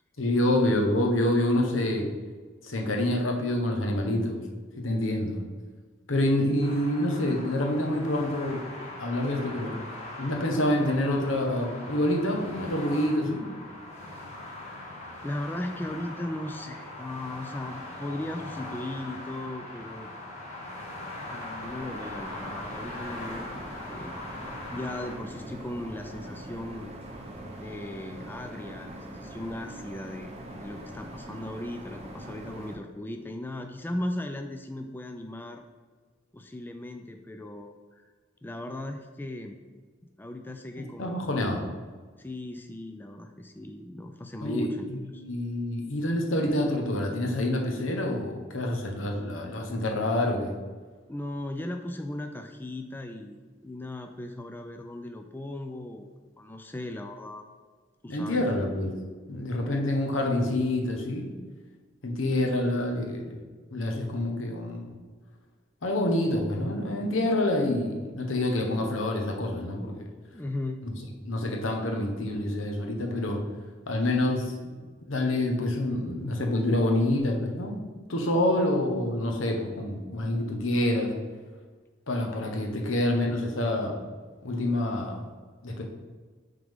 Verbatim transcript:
Sí, obvio, obvio, obvio, uno se, se encariña rápido con los animalitos, sí te entiendo. Pero, y, y no sé, de repente es muy pronto hablar de esto, pero ¿no has pensado en tener otra, igualito, otro juguito, sí? La verdad es que ahorita no sé. Ah, o sea, podría sustituir y todo, pero ah, no lo veo, la verdad. Ahorita no lo veo porque ya de por sí estoy con la sensación eh, agria, la sensación ácida de, de lo que está pasando ahorita, lo que pasa ahorita con mi tortuguita y nada. Quizás más adelante sí me pueda animar, posiblemente, pero la verdad es que ahorita sé que Estás con... bajoneado. Sí, sí, la verdad es que sí, no fue hace mucho, Oye, entonces. ¿y, y dónde está ahorita la tortuga? ¿La tienes ahí en la pecera o qué vas a hacer? ¿La, la- la vas a enterrar o qué? No, ya la puse en una cajita y, y nada, pues ahora a ver dónde lo pongo, o no sé, la verdad, tú sabes. Entiérrala, pues. De repente en un jardincito, así. Entiérrala, le, le haces como que un... algo bonito, pues, ¿no? Entiérrala y no te digo que le ponga flores, esas cosas, ¿no? Porque Ujú. no sé, no sé qué tan permitible sea eso ahorita, pero al menos dale, pues, un- una sepultura bonita, pues, ¿no? Tú solo, o no sé, pues, con alguien que tú quieras, para, para que te quede al menos esa última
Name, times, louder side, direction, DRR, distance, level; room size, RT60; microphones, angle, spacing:
voice 1, 0.2-2.1 2.6-4.4 4.8-5.4 6.1-8.6 9.0-9.7 10.2-13.5 40.8-41.7 44.4-50.5 58.1-59.0 59.3-61.3 62.0-63.4 63.7-64.9 65.8-70.0 71.2-73.4 73.9-74.5 75.0-77.8 78.1-81.1 82.1-84.0 84.4-85.2 85.6-85.8, left 1 dB, 85° left, 2 dB, 1.1 m, -27 dB
sound 1, 6.6-25.2, left 2 dB, 35° left, 1.5 m, -41 dB
voice 2, 15.2-20.1 21.3-24.1 24.7-26.9 27.6-35.6 36.3-38.0 38.4-39.6 40.2-41.3 42.2-44.9 45.1-45.2 51.1-57.4 58.0-58.5 70.3-70.8 82.6-82.8, left 1 dB, 10° left, 5 dB, 0.3 m, -37 dB
sound 2, 21.6-32.8, right 1 dB, 35° right, 0.9 m, -43 dB
9.1 x 3.6 x 3.6 m, 1.4 s
head